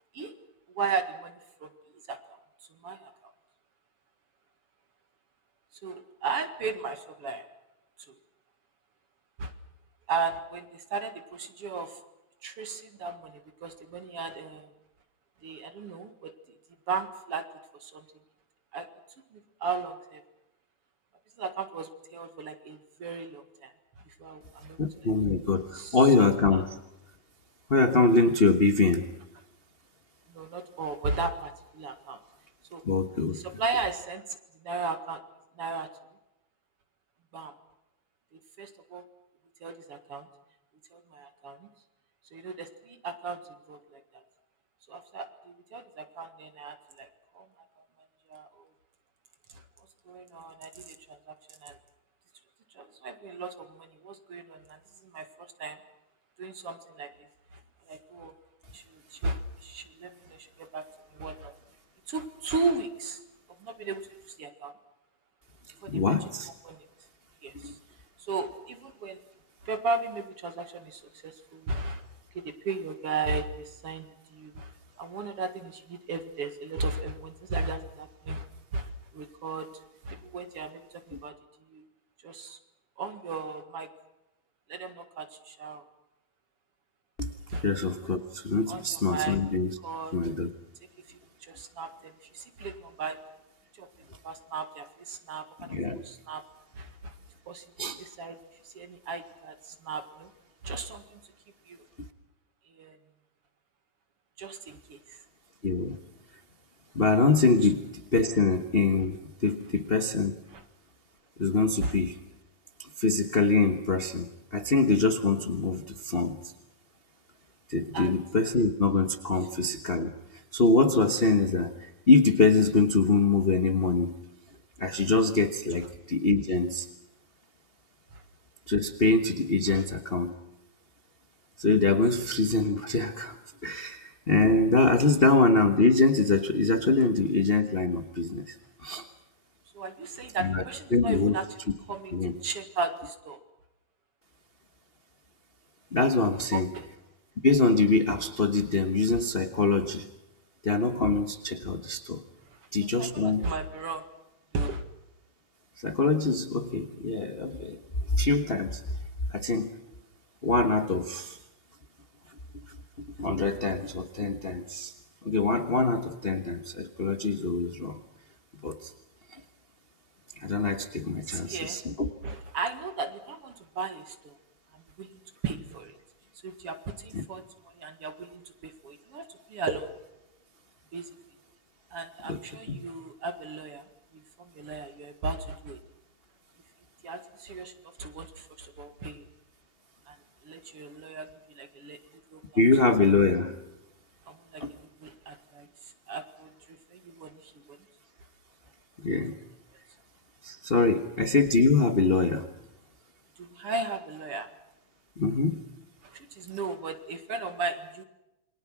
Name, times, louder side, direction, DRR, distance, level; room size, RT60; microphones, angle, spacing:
voice 1, 0.7-1.7 2.1-2.4 2.7-3.1 5.8-7.5 8.1-8.2 9.4-9.5 10.1-12.0 12.4-14.7 15.4-16.6 16.9-17.5 17.8-18.1 18.7-18.9 19.3-20.2 21.4-23.7 24.1-24.8 25.7-26.3 26.5-26.6 30.3-32.2 32.7-32.8 33.3-35.2 35.6-35.9 37.3-37.5 38.6-39.0 39.6-40.3 40.9-41.7 42.3-43.4 43.7-44.2 44.9-47.1 47.3-47.5 48.3-48.7 49.5-49.6 50.1-51.8 52.7-55.8 56.4-57.1 57.5-57.6 57.9-58.3 58.7-60.9 61.1-61.5 62.1-63.2 63.6-64.7 65.8-66.0 66.6-66.8 67.4-67.8 68.2-69.2 69.6-72.0 72.3-74.7 75.0-78.5 78.7-79.7 80.0-81.4 81.7-81.9 82.2-82.6 83.0-83.9 84.7-85.8 87.5-87.6 88.7-89.4 89.8-90.1 91.1-93.2 93.8-93.9 94.2-96.4 96.8-97.1 97.5-98.4 98.6-100.3 100.6-101.2 101.7-101.8 102.7-103.0 104.4-105.2 110.5-110.6 111.8-111.9 117.9-118.2 128.1-128.2 129.7-129.8 139.7-141.5 141.9-142.1 142.4-143.4 146.5-146.9 152.5-152.6 153.0-154.1 154.5-154.8 171.3-171.8 172.2-174.4 174.7-175.9 176.4-179.9 180.9-181.2 181.9-183.8 184.1-185.8 187.0-189.3 190.1-190.2 190.4-192.0 192.3-192.4 194.3-197.8 199.1-199.2 200.9-201.0 203.4-204.5 206.0-208.0, right 4 dB, 55° right, 8 dB, 2.6 m, -36 dB
voice 2, 24.8-26.8 27.7-29.1 32.8-33.4 65.9-66.5 67.5-67.8 87.2-89.8 90.1-90.5 95.7-96.0 97.8-98.0 102.0-102.1 105.6-106.0 106.9-110.4 111.4-112.2 112.8-116.5 117.7-124.2 124.8-126.9 128.7-130.3 131.6-133.4 133.6-138.6 138.8-139.1 140.4-140.6 140.9-141.3 142.1-142.4 145.9-146.7 147.4-150.1 150.6-152.2 152.7-153.5 155.8-159.0 159.3-159.7 160.4-161.4 162.3-164.9 165.2-168.0 168.6-168.9 169.3-169.4 170.4-172.1 177.1-177.2 182.2-182.8 192.6-193.6 194.6-194.8 199.0-199.4 200.4-202.5 205.2-205.6, left 3 dB, 50° left, 6 dB, 0.6 m, -24 dB
28.5 x 23.5 x 6.1 m, 0.92 s
omnidirectional pair, 3.4 m